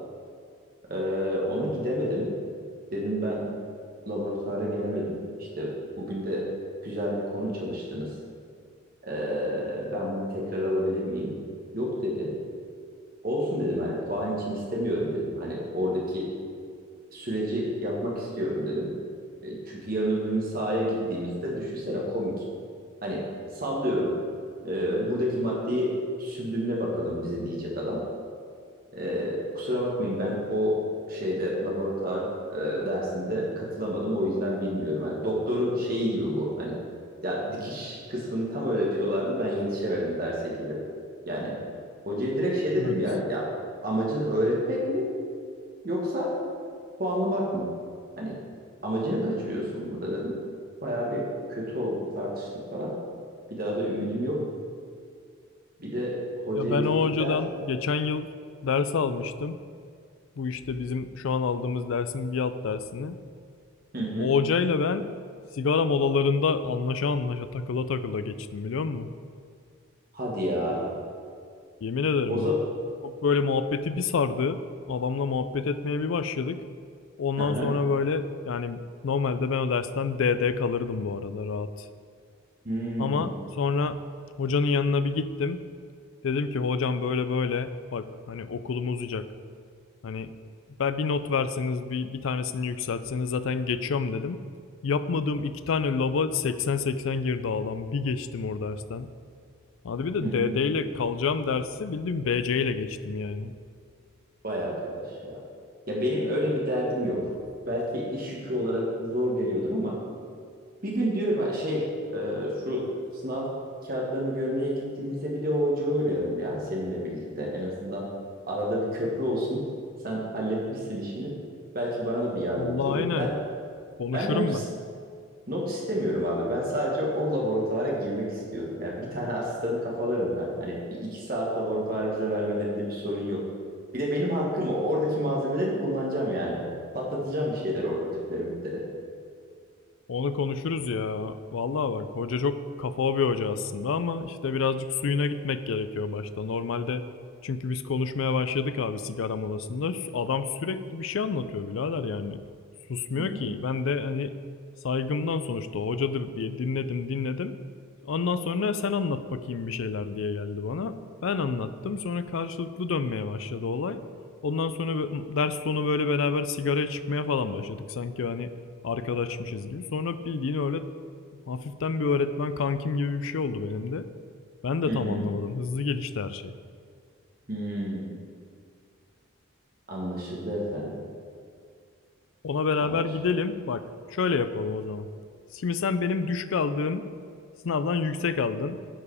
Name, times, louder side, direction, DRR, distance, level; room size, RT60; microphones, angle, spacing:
voice 1, 0.9-2.3 2.9-3.5 4.1-6.5 6.8-8.1 9.0-11.3 11.7-12.3 13.2-16.3 17.1-18.9 19.4-22.4 23.0-23.3 23.5-24.2 24.6-28.0 28.9-36.8 37.2-40.8 41.3-41.6 42.1-43.5 43.8-45.1 45.8-46.4 47.0-47.7 48.2-48.4 48.8-50.3 50.8-53.0 53.5-54.4 55.8-56.2 56.5-56.9 57.2-57.4 63.9-64.3 70.1-70.9 72.3-72.6 77.4-77.8 82.6-83.3 100.2-100.5 104.4-105.4 105.9-107.2 107.6-110.0 110.8-111.8 112.1-112.9 113.2-113.5 113.8-118.0 118.4-119.6 120.0-121.3 121.7-123.3 124.1-124.6 125.5-133.4 133.9-136.6 136.9-138.8 153.1-153.5 174.9-175.2 177.5-178.2 179.9-181.0 182.8-183.0, equal, 45° right, -3 dB, 1.6 m, -29 dB
voice 2, 56.5-58.3 58.6-59.6 60.4-63.2 64.2-65.1 65.5-69.1 71.8-72.5 73.0-74.6 74.9-76.6 77.2-81.9 83.0-84.0 84.4-85.6 86.2-89.3 90.0-90.3 90.8-94.4 94.8-99.1 99.8-103.5 122.6-123.3 124.0-124.6 140.1-147.0 147.4-152.4 152.9-154.3 154.8-157.5 158.0-160.9 161.2-164.0 164.4-168.5 168.8-170.9 171.5-174.1 174.6-176.5 182.4-183.8 184.1-185.1 185.5-187.1 187.6-188.8, left 5 dB, 75° left, 13 dB, 0.4 m, -28 dB
10.0 x 4.8 x 4.9 m, 2.2 s
head